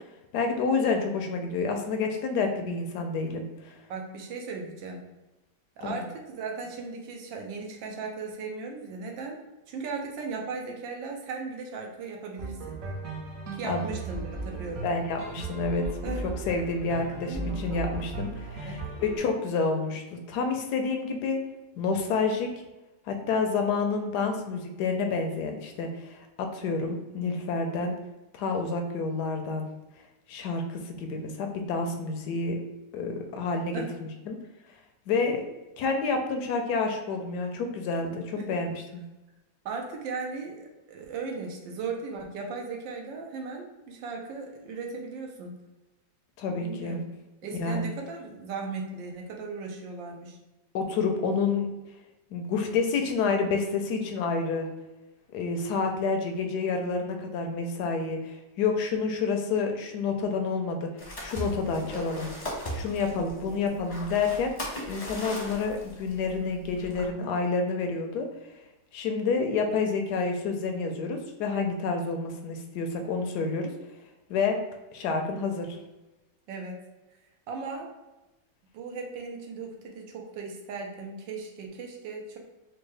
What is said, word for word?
Belki de o yüzden çok hoşuma gidiyor. Aslında gerçekten dertli bir insan değilim. Bak bir şey söyleyeceğim. Tabii. Artık zaten şimdiki şa- yeni çıkan şarkıları sevmiyoruz ya. Neden? Çünkü artık sen yapay zekayla sen bile şarkı yapabilirsin. Ki Abi, yapmıştın hatırlıyorum. ben yapmıştım, evet. Çok sevdiğim bir arkadaşım için yapmıştım. Ve çok güzel olmuştu. Tam istediğim gibi nostaljik, hatta zamanın dans müziklerine benzeyen, işte atıyorum Nilfer'den Ta Uzak Yollardan şarkısı gibi mesela bir dans müziği e, haline getirmiştim. Ve kendi yaptığım şarkıya aşık oldum ya. Çok güzeldi. Çok beğenmiştim. Artık yani e, öyle işte zor değil bak yapay zekayla hemen bir şarkı üretebiliyorsun. Tabii ki. Bilmiyorum. Eskiden ne Yani kadar zahmetli, ne kadar uğraşıyorlarmış. oturup onun güftesi için ayrı, bestesi için ayrı, e, saatlerce gece yarılarına kadar mesai. Yok şunun şurası şu notadan olmadı. Şu notadan çalalım. Şunu yapalım, bunu yapalım derken insanlar bunlara günlerini, gecelerini, aylarını veriyordu. Şimdi yapay zekayı sözlerini yazıyoruz ve hangi tarz olmasını istiyorsak onu söylüyoruz ve şarkın hazır. Evet. Ama bu hep benim içimde ukdede çok da isterdim. Keşke, keşke çok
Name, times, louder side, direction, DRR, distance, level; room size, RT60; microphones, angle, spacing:
voice 1, 0.3-3.7 5.8-5.9 13.7-13.8 14.8-15.8 16.5-21.4 21.8-22.5 23.1-27.9 28.3-29.7 30.3-32.6 32.9-34.4 35.1-35.4 35.8-39.0 46.4-47.0 47.6-47.9 50.7-51.7 52.3-54.7 55.3-62.3 62.7-64.5 64.9-68.3 68.9-73.7 74.3-74.6 74.9-75.8, left 4 dB, 70° left, 4 dB, 1.0 m, -29 dB
voice 2, 3.9-5.1 5.8-9.4 9.7-12.8 13.6-14.9 16.0-16.3 17.2-17.6 18.6-18.9 33.7-33.9 38.4-38.5 39.6-45.6 46.5-47.0 47.4-50.4 76.5-76.8 77.5-77.9 78.7-82.4, right 4 dB, 85° right, 1 dB, 1.4 m, -37 dB
sound 1, 12.4-19.2, right 3 dB, 55° right, 1.1 m, -37 dB
sound 2, 61.0-67.1, equal, 30° left, 0.6 m, -38 dB
4.4 x 2.2 x 3.2 m, 1.0 s
omnidirectional pair, 2.0 m